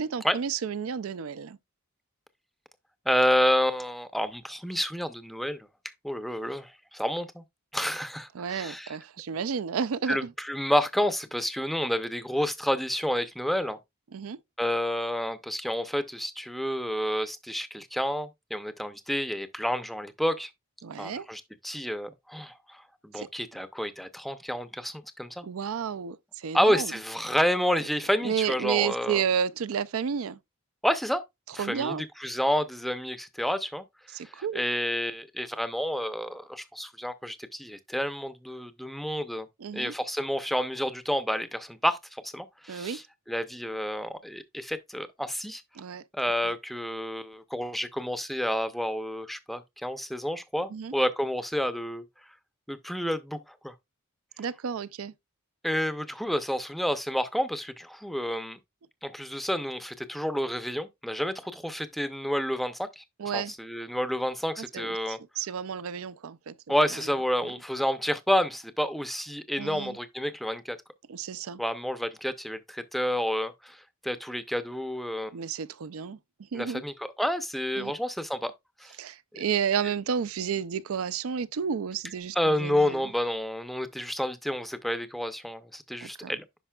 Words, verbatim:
Quel est ton Ouais. premier souvenir de Noël? Heu, alors mon premier souvenir de Noël, oh là là là là, ça remonte, hein. Ouais, heu, j'imagine. Le plus marquant, c'est parce que nous, on avait des grosses traditions avec Noël, Mmh mh. heu, parce qu'en fait, si tu veux, heu, c'était chez quelqu'un et on était invités, il y avait plein de gens à l'époque. Enfin, Ouais. quand j'étais petit, heu, le C'est banquet était à quoi? Il était à trente quarante personnes, un truc comme ça. Waouh! C'est Ah ouais, c'est énorme. vraiment les vieilles familles, tu Mais vois? mais Genre, heu c'est, heu, toute la famille? ouais, c'est ça, Trop famille, bien, des cousins, des amis et cetera, tu vois? c'est cool. Et et vraiment, heu, je m'en souviens quand j'étais petit, il y avait tellement de de monde Mmh et mh. forcément au fur et à mesure du temps, bah, les personnes partent forcément. Heu, oui, La vie, heu, est est faite, heu, ainsi, ouais, c'est ça. heu, que quand j'ai commencé à avoir, heu, je sais pas quinze seize ans je crois, Mmh mh. on a commencé à ne ne plus être beaucoup, quoi. D'accord, OK. Et bah, du coup, bah, c'est un souvenir assez marquant parce que du coup, hem, en plus de ça, nous on fêtait toujours le réveillon. On n'a jamais trop, trop fêté Noël le vingt-cinq. Enfin, Ouais, c'est Noël le vingt-cinq, ouais, c'était, c'est heu c'est c'est vraiment le réveillon, quoi, en fait, ouais, c'est ça, voilà, on faisait un petit repas, mais c'était pas aussi «énorme» Mmh entre guillemets que le vingt-quatre, quoi. mh. C'est ça. Vraiment le vingt-quatre, il y avait le traiteur, heu, tu tous les cadeaux, heu, Mais c'est trop bien. la famille, quoi. Ouais, c'est Mmh. franchement c'est sympa et Et en et même temps, vous faisiez des décorations et tout ou c'était juste heu, non, non, bah, non, nous on était juste invités, on faisait pas les décorations, c'était juste d'accord. elle.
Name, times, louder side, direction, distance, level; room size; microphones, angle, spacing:
voice 1, 0.0-1.6 8.3-10.3 14.1-14.4 20.8-21.3 23.2-23.3 25.4-26.9 28.2-30.4 31.5-32.1 34.1-34.6 39.6-39.9 42.7-43.0 45.7-46.0 46.4-46.5 50.7-50.9 54.4-55.1 63.2-63.5 64.6-66.5 67.0-67.1 67.4-67.5 69.6-70.0 71.1-71.6 75.3-76.2 76.5-76.8 77.8-77.9 79.0-83.1 86.0-86.4, right 7 dB, 80° right, 0.4 m, -31 dB
voice 2, 3.1-5.6 6.0-7.4 7.7-9.0 10.1-13.8 14.6-20.5 21.0-25.5 26.5-29.2 30.8-31.2 31.5-33.8 34.2-39.5 39.7-45.6 46.1-52.0 52.7-53.7 55.6-58.6 59.0-63.0 63.3-65.2 66.7-70.8 71.6-75.3 76.5-78.5 78.8-78.9 82.4-86.4, equal, ahead, 0.6 m, -29 dB
10.0 x 5.4 x 2.3 m
head